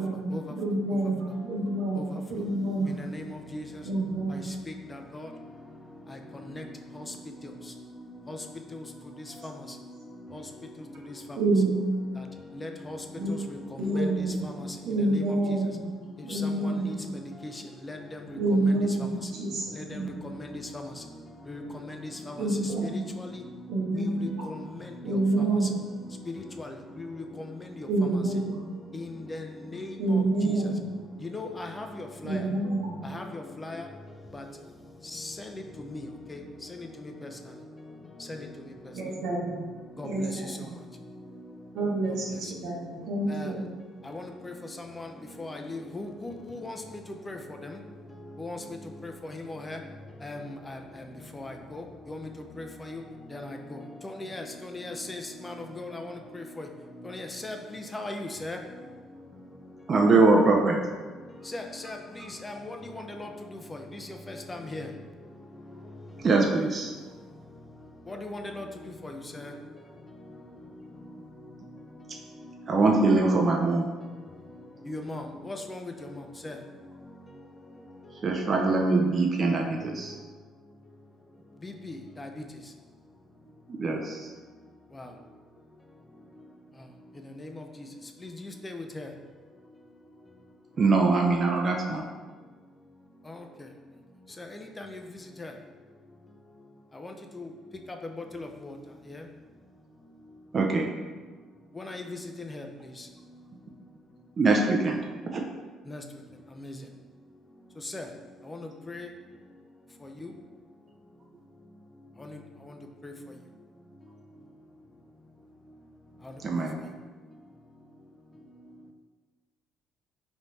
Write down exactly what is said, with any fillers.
overflow, overflow, overflow. In the name of Jesus, I speak that, Lord, I connect hospitals, hospitals to this pharmacy, hospitals to this pharmacy, that let hospitals recommend this pharmacy in the name of Jesus. If someone needs medication, let them recommend this pharmacy. Let them recommend this pharmacy. We recommend this pharmacy spiritually. We recommend your pharmacy spiritually. We recommend your pharmacy in the name of Jesus. You know, I have your flyer. I have your flyer, but send it to me, okay? Send it to me personally. Send it to me personally. Yes, God yes, bless you so much. God bless you. Uh, I want to pray for someone before I leave. Who, who who wants me to pray for them? Who wants me to pray for him or her? Um, and, and before I go, you want me to pray for you? Then I go. Tony S. Tony S. says, man of God, I want to pray for you. Tony S. Sir, please, how are you, sir? I'm doing well, Prophet. Sir, sir, please, um, what do you want the Lord to do for you? This is your first time here. Yes, please. What do you want the Lord to do for you, sir? I want healing for my mom. Your mom? What's wrong with your mom, sir? She's struggling with B P and diabetes. B P, diabetes? Yes. Wow. Wow. In the name of Jesus. Please, do you stay with her? No, I'm in another town. Okay. So anytime you visit her, I want you to pick up a bottle of water, yeah? Okay. When are you visiting her, please? Next weekend. Next weekend. Amazing. So, sir, I want to pray for you. I want to, I want to pray for you. I want to Amen. Pray for you.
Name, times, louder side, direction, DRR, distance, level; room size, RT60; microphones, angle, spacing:
voice 1, 0.0-2.0 2.3-3.0 3.8-4.4 11.4-11.8 13.2-13.3 13.8-14.4 14.8-15.8 16.2-16.9 18.4-19.6 19.9-20.1 22.4-23.0 23.7-24.4 25.0-25.7 27.9-28.6 30.0-30.8 32.2-32.9 38.9-39.6 40.0-40.8 41.7-43.6, right 2 dB, 70° right, -2 dB, 0.8 m, -27 dB
voice 2, 2.9-3.6 4.3-4.4 4.7-4.8 5.1-5.3 6.5-6.7 7.0-7.1 8.3-8.4 8.7-8.8 9.4-9.5 10.3-10.4 11.1-11.4 12.5-13.0 13.3-13.4 13.9-14.5 15.1-15.6 16.3-17.5 17.8-18.4 18.6-18.8 19.8-20.1 20.4-20.5 20.7-20.8 21.5-22.4 22.8-23.4 23.9-25.2 26.4-27.1 27.8-28.2 28.9-29.5 29.7-30.5 31.2-32.4 33.0-33.9 34.3-34.4 35.1-36.4 36.8-36.9 38.3-38.5 40.0-40.6 43.3-43.5 44.1-44.5 45.0-45.1 45.4-46.8 47.3-47.8 48.4-48.6 49.0-49.8 50.2-50.8 51.3-52.3 52.6-53.0 53.3-53.8 54.0-56.7 57.0-58.6 61.5-63.3 63.7-63.8 64.3-64.9 68.1-68.7 69.0-69.5 74.9-76.6 81.6-82.3 85.0-85.1 87.4-87.5 88.2-89.1 94.4-94.5 94.8-95.0 95.4-95.5 97.0-97.5 98.3-98.7 99.1-99.2 101.8-102.0 102.5-102.7 105.9-106.0 106.6-106.7 107.9-108.1 108.5-109.1 110.2-110.3 113.0-113.1, left 2 dB, 20° left, 4 dB, 0.4 m, -38 dB
voice 3, 59.9-60.8 66.2-66.9 72.7-73.9 78.2-80.1 83.7-84.3 90.8-92.0 100.5-100.9 104.4-105.0 105.3-105.4 116.4-116.8, right 3 dB, 40° right, 0 dB, 0.4 m, -23 dB
3.3 x 2.6 x 3.1 m, 1.4 s
supercardioid pair, 70°, 0 cm